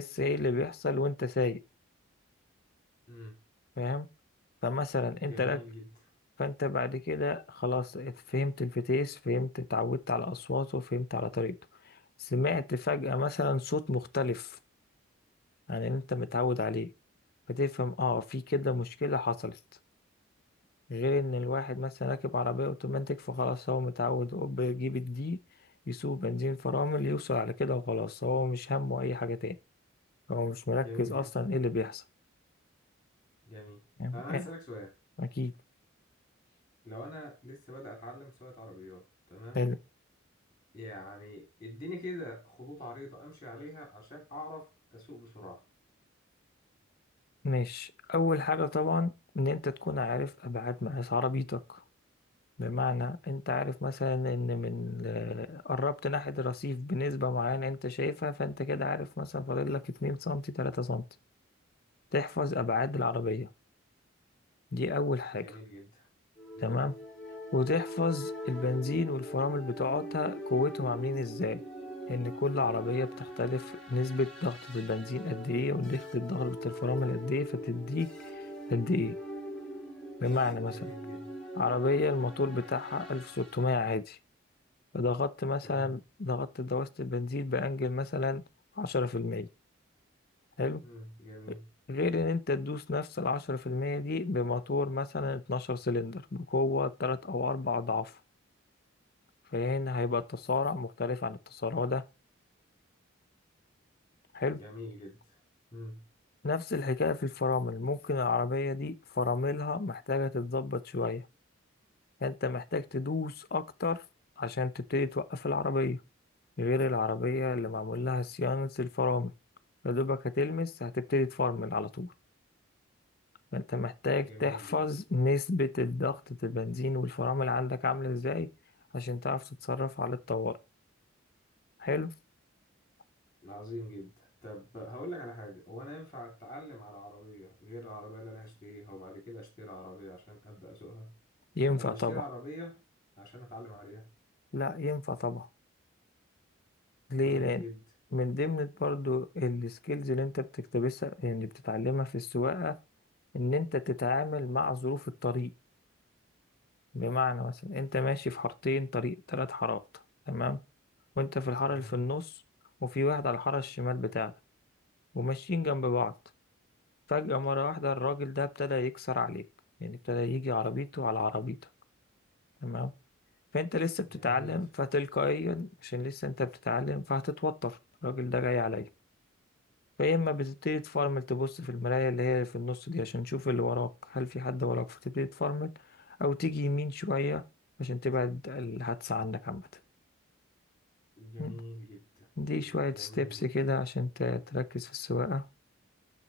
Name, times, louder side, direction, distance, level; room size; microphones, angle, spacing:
voice 1, 0.0-1.6 3.8-4.1 4.6-5.6 6.4-11.5 11.9-14.6 15.7-16.9 17.5-19.6 20.9-25.4 25.9-29.6 30.3-32.0 34.0-34.5 35.2-35.5 39.5-39.8 47.4-51.8 52.6-61.1 62.1-63.5 64.7-65.4 66.6-67.0 67.5-71.6 72.1-79.2 80.2-80.9 81.6-84.2 84.9-88.4 88.8-89.5 90.6-90.8 91.9-98.1 99.5-102.0 104.3-104.6 106.4-111.3 112.2-114.0 114.4-116.0 116.6-119.3 119.8-122.1 123.5-128.5 128.9-130.6 131.8-132.1 141.5-142.2 144.5-145.5 147.1-147.6 148.1-152.8 153.3-155.5 156.9-160.6 161.2-162.3 162.8-164.3 165.1-166.1 167.1-169.4 169.8-171.6 172.6-172.9 173.5-178.9 180.0-185.7 186.1-187.4 187.8-189.7 191.4-191.6 192.4-195.5, left 3 dB, 50° left, 0.7 m, -31 dB
voice 2, 5.2-5.9 30.8-31.3 33.4-33.8 34.1-34.9 36.8-39.0 39.3-39.7 40.7-45.6 65.3-66.1 66.5-66.9 80.6-81.3 85.6-85.9 90.8-91.7 104.5-105.4 105.7-106.0 124.1-124.8 133.4-141.1 141.7-142.8 143.2-144.1 147.2-147.8 161.6-161.9 174.1-174.6 191.2-192.3 192.6-193.5, left 1 dB, 20° left, 2.5 m, -45 dB
sound 1, 66.4-83.6, equal, 5° left, 1.7 m, -42 dB
9.4 x 6.6 x 4.1 m
head